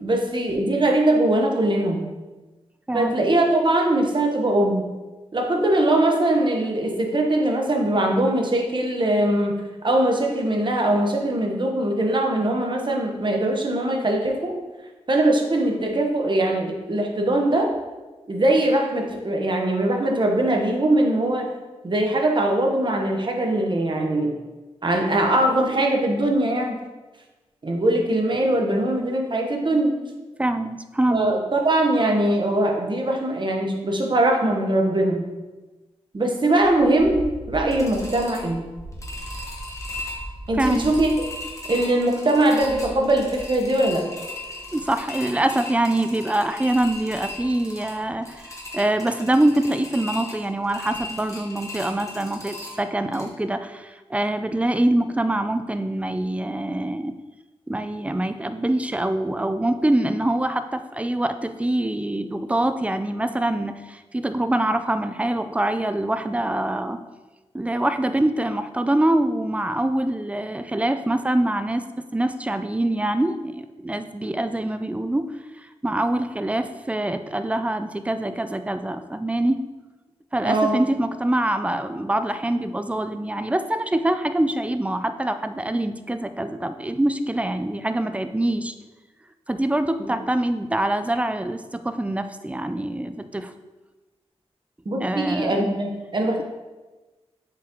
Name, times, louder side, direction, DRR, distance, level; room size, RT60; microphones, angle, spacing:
voice 1, 0.0-2.0 2.9-4.8 5.3-9.6 9.8-14.5 15.1-17.7 18.3-21.5 21.8-24.3 24.8-26.8 27.6-30.0 31.1-35.2 36.1-38.6 40.5-41.3 41.7-44.0 80.4-80.8 94.8-96.4, right 1 dB, 45° right, 1 dB, 1.1 m, -21 dB
voice 2, 2.9-3.3 30.4-31.4 40.6-40.9 44.7-57.1 57.7-67.0 67.5-71.8 72.1-75.3 75.8-79.6 80.3-88.7 89.5-93.5 95.0-95.7, right 1 dB, 10° right, 9 dB, 0.4 m, -24 dB
sound 1, 36.6-53.3, left 1 dB, 25° left, 1.3 m, -37 dB
7.1 x 5.0 x 3.0 m, 1.2 s
wide cardioid pair, 75°, 11 cm